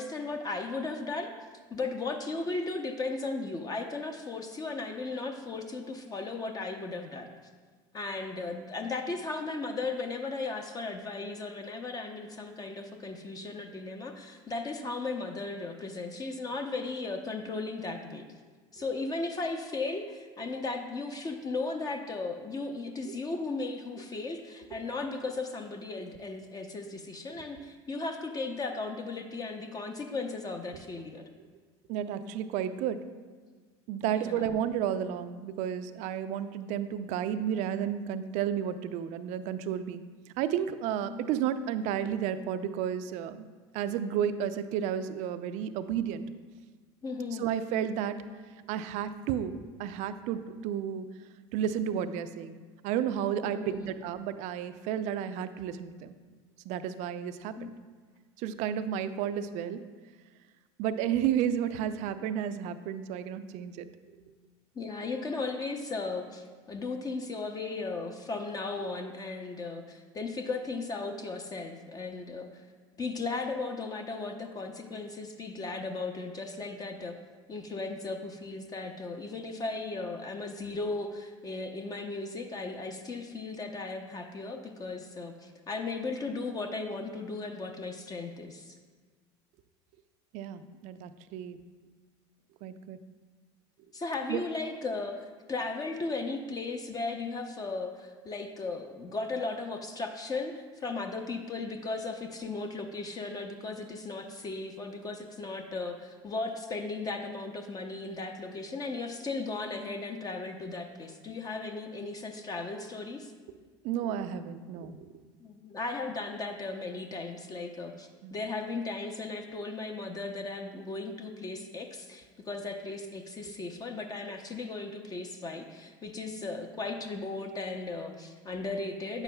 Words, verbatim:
understand what I would have done, but what you will do depends on you. I cannot force you, and I will not force you to follow what I would have done. And, uh, and that is how my mother, whenever I ask for advice or whenever I'm in some kind of a confusion or dilemma, that is how my mother uh, presents. She is not very uh, controlling that way. So even if I fail, I mean that you should know that uh, you it is you who made who failed, and not because of somebody else, else's decision, and you have to take the accountability and the consequences of that failure. That's actually quite good. That is Yeah. what I wanted all along, because I wanted them to guide me rather than con- tell me what to do, rather than control me. I think uh, it was not entirely their fault, because uh, as a growing as a kid, I was uh, very obedient. So I felt that I had to, I had to to to listen to what they are saying. I don't know how I picked that up, but I felt that I had to listen to them. So that is why this happened. So it's kind of my fault as well. But anyways, what has happened has happened, so I cannot change it. Yeah, you can always uh, do things your way uh, from now on, and uh, then figure things out yourself, and uh, be glad about no matter what the consequences, be glad about it. Just like that uh, influencer who feels that uh, even if I uh, am a zero uh, in my music, I, I still feel that I am happier because uh, I'm able to do what I want to do and what my strength is. Yeah, that's actually quite good. So have you like uh, traveled to any place where you have uh, like uh, got a lot of obstruction from other people because of its remote location, or because it is not safe, or because it's not uh, worth spending that amount of money in that location, and you have still gone ahead and traveled to that place? Do you have any any such travel stories? No, I haven't. No. I have done that uh, many times. Like uh, there have been times when I've told my mother that I'm going to place X because that place X is safer, but I'm actually going to place Y, which is uh, quite remote and uh, underrated.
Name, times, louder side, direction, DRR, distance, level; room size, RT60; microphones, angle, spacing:
voice 1, 0.0-1.3 1.7-7.3 7.9-18.2 18.7-31.2 34.0-34.5 41.0-41.3 47.0-47.4 53.4-53.9 57.6-57.7 64.8-72.6 73.0-77.2 77.5-88.8 93.9-113.3 115.4-129.2, left 3 dB, 25° left, 4 dB, 0.6 m, -36 dB
voice 2, 31.9-33.0 33.9-40.0 40.4-43.5 43.7-46.2 47.4-48.2 48.7-51.1 51.5-52.6 52.8-56.1 56.7-57.7 58.4-59.8 60.8-63.9 90.3-91.6 92.6-93.0 94.3-94.4 113.8-115.1 118.2-118.4, right 9 dB, 60° right, 11 dB, 0.4 m, -32 dB
8.8 x 6.9 x 2.2 m, 1.5 s
hypercardioid pair, 85°, 14 cm